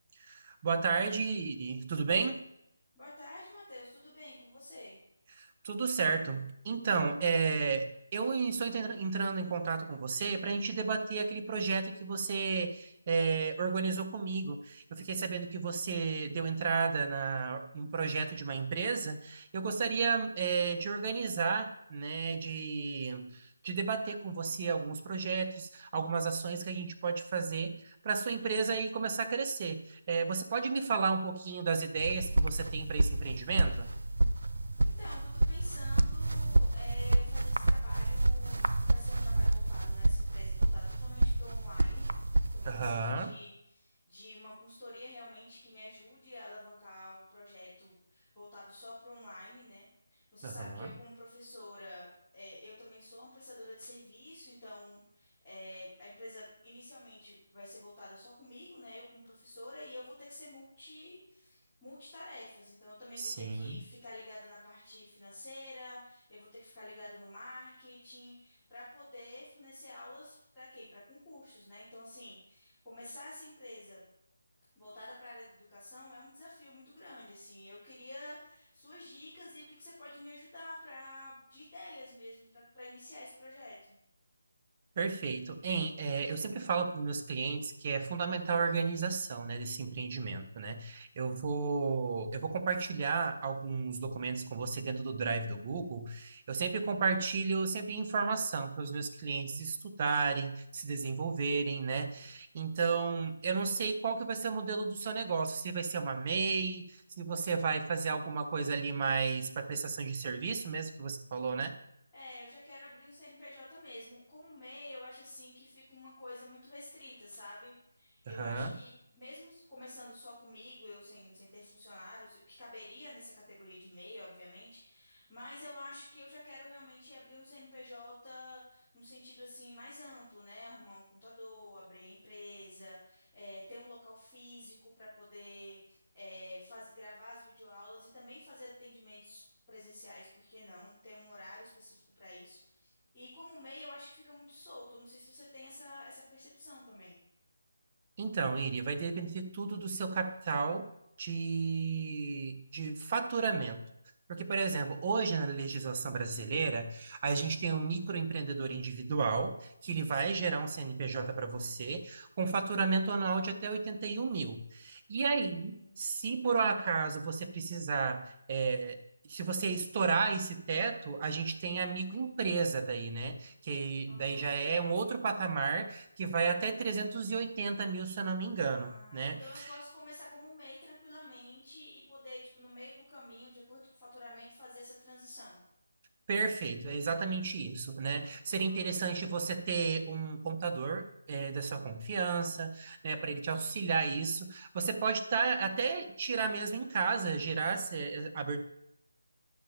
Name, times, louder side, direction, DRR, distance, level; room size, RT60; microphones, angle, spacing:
voice 1, 0.3-2.4 5.4-33.9 42.6-43.3 50.4-50.9 63.2-63.8 85.0-111.7 118.3-118.7 148.2-150.9 151.2-153.8 154.3-169.0 169.2-179.6 186.3-198.6, right 5 dB, 20° right, 5 dB, 0.5 m, -33 dB
voice 2, 2.9-5.0 34.8-42.1 42.5-52.1 52.3-74.0 74.7-84.0 112.1-139.4 139.7-147.2 165.2-166.0 174.1-175.2 178.7-185.6 188.5-189.3, left 1 dB, 10° left, -16 dB, 2.7 m, -50 dB
sound 1, 32.0-42.9, right 2 dB, 85° right, 0.5 m, -29 dB
10.5 x 6.4 x 3.7 m, 0.80 s
figure-of-eight pair, 180°, 0 cm